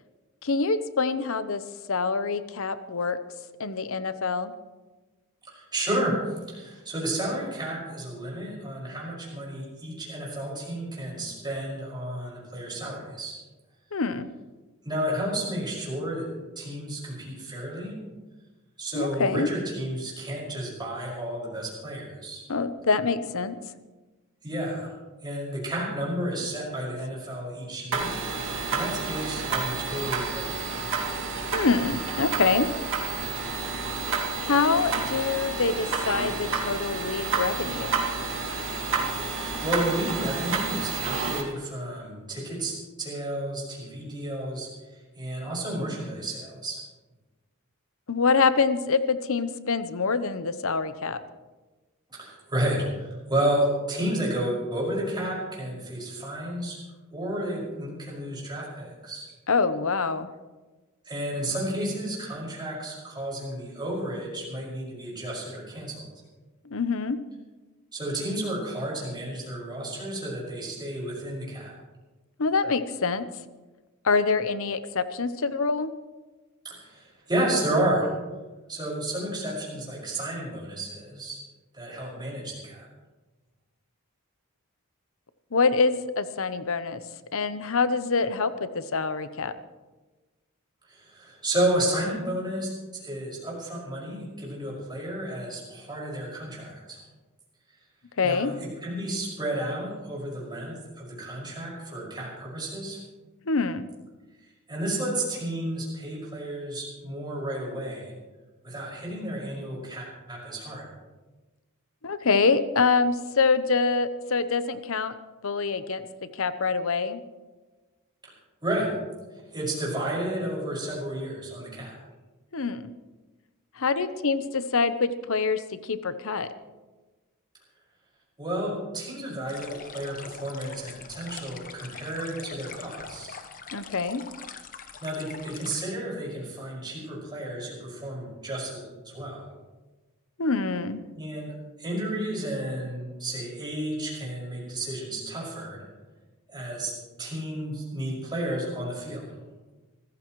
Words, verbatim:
Can you explain how the salary cap works in the N F L? Sure. So the salary cap is a limit on how much money each N F L team can spend on the players' salaries. Hmm. Now, it helps make sure that teams compete fairly, so Okay. richer teams can't just buy all the best players. Oh, that makes sense. Yeah, and the cap number is set by the N F L each year, and that's based on the total revenue. Hmm. Okay. How do they decide the total league revenue? Well, the league revenue is calculated from ticket sales, T V deals, and also merchandise sales. What happens if a team spends more than the salary cap? Right. Well, teams that go over the cap can face fines or they can lose draft picks. Oh, wow. And in some cases, contracts causing the overage might need to be adjusted or canceled. Mm-hmm. So teams work hard to manage their roster so that they stay within the cap. Well, that makes sense. Are there any exceptions to the rule? Yes, there are. So some exceptions like signing bonuses that help manage the cap. What is a signing bonus and how does it help with the salary cap? So a signing bonus is upfront money given to a player as part of their contract. Now, Okay. it can be spread out over the length of the contract for cap purposes, Hmm. and this lets teams pay players more right away without hitting their annual cap as hard. Okay. Um, so do, so it doesn't count fully against the cap right away? Right. It's divided over several years on the cap. Hmm. How do teams decide which players to keep or cut? Well, teams evaluate player performance and potential compared to their costs. Okay. Now, they, they consider if they can find cheaper players who perform just as well. Hmm. And injuries and, say, age can make decisions tougher as teams need players on the field.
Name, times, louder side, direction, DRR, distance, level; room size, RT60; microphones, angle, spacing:
voice 1, 0.4-1.6 1.9-3.2 3.6-4.5 13.9-14.3 18.9-19.5 22.5-23.6 31.5-32.7 34.4-38.0 48.1-51.2 59.5-60.3 66.6-67.2 72.4-73.3 74.0-75.9 85.5-87.0 87.3-89.5 98.2-98.5 103.5-103.8 112.0-115.1 115.4-116.0 116.3-117.2 122.5-122.9 123.8-125.6 125.9-126.5 133.7-134.2 140.4-141.0, left 4 dB, 65° left, 12 dB, 0.8 m, -25 dB
voice 2, 5.4-13.3 14.8-16.3 16.6-18.0 18.8-22.4 24.4-24.9 25.2-28.2 28.7-30.7 39.1-44.7 45.1-46.8 52.1-56.8 57.1-59.3 61.0-66.1 67.9-71.7 76.6-78.1 78.7-81.4 81.7-82.9 90.9-97.0 98.2-103.0 104.7-108.2 108.6-110.8 118.6-119.0 119.5-122.0 128.4-133.4 135.0-139.5 141.2-141.5 141.8-145.8 146.5-146.9 147.2-149.3, right 1 dB, 20° right, -5 dB, 5.7 m, -31 dB
sound 1, 27.9-41.4, right 4 dB, 60° right, 2.4 m, -30 dB
sound 2, 129.5-135.8, left 5 dB, 40° left, 1.0 m, -43 dB
25.0 x 15.0 x 3.2 m, 1.2 s
head